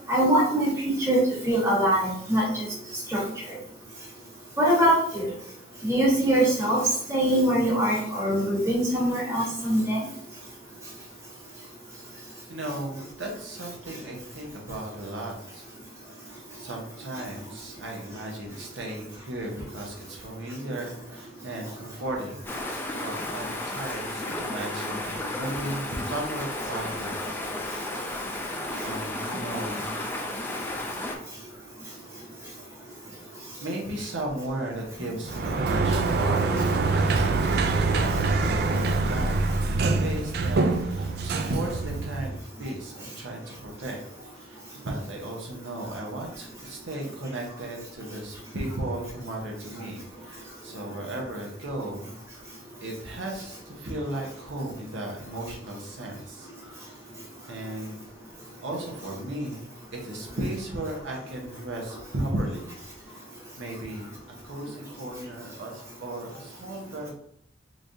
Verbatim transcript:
I want my future to feel alive, not just structured. What about you? Do you see yourself staying where you are or moving somewhere else someday? You know, that's something I think about a lot. Sometimes I imagine staying here because it's familiar and comforting, but other times it reminds me of moving somewhere quieter and unknown. Maybe somewhere that gives me permission a place that supports the kind of peace I'm trying to protect. But I also know I want to stay connected to those people who matter to me. So wherever I go, it has to feel like home in the emotional sense. And also for me, it's a space where I can rest properly. Maybe a cozy corner or, or a small garden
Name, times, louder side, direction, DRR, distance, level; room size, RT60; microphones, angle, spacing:
voice 1, 0.1-2.6 2.9-3.2 4.6-5.3 5.8-6.8 7.1-10.0, right 1 dB, 15° right, -5 dB, 1.3 m, -23 dB
voice 2, 12.5-15.6 16.2-27.2 28.8-29.9 33.6-36.4 36.9-44.0 44.3-44.6 44.8-52.1 52.8-56.9 57.5-58.0 58.6-62.7 63.1-63.2 63.6-64.1 64.4-67.1, right 1 dB, 90° right, 0 dB, 0.9 m, -35 dB
sound 1, 22.5-31.2, left 1 dB, 10° left, 0.4 m, -33 dB
Sliding door, 35.2-42.4, right 3 dB, 60° right, 0.4 m, -25 dB
3.9 x 3.2 x 2.6 m, 0.68 s
head